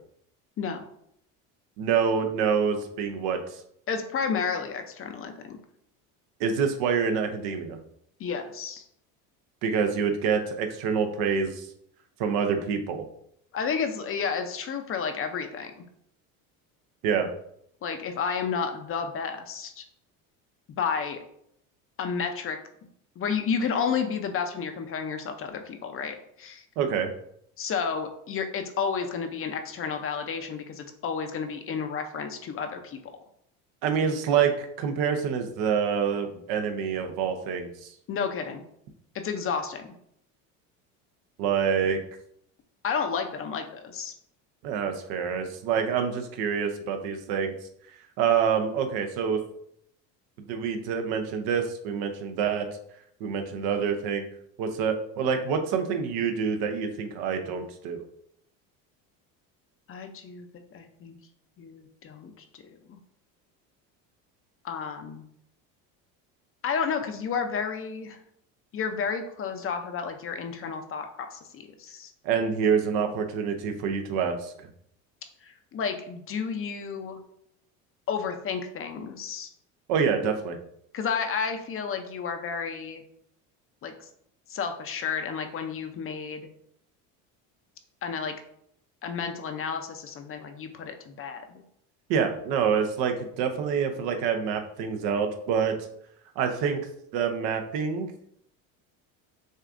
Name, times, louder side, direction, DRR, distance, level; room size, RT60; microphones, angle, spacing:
voice 1, 1.8-3.4 6.4-7.8 9.6-11.7 12.2-13.1 17.0-17.3 26.8-27.1 33.8-37.9 41.4-42.0 44.6-47.5 48.2-49.4 50.4-52.7 53.2-54.2 54.6-58.0 72.2-74.5 79.9-80.6 92.1-95.8 96.4-96.8 97.1-98.1, right 6 dB, 70° right, 6 dB, 0.8 m, -26 dB
voice 2, 3.9-5.6 8.2-8.8 13.5-15.7 17.8-19.8 20.8-21.2 22.0-22.6 23.2-26.6 27.6-33.0 38.1-38.6 39.2-39.9 42.8-44.1 59.9-60.5 60.7-61.2 61.6-62.3 62.6-63.0 64.6-65.2 66.6-68.2 68.7-72.1 75.4-77.2 78.1-79.5 80.9-83.0 83.8-84.1 84.5-86.5 88.0-88.3 89.0-91.6, left 6 dB, 35° left, 6 dB, 0.6 m, -31 dB
6.3 x 2.4 x 2.5 m, 0.71 s
supercardioid pair, 105°, 40 cm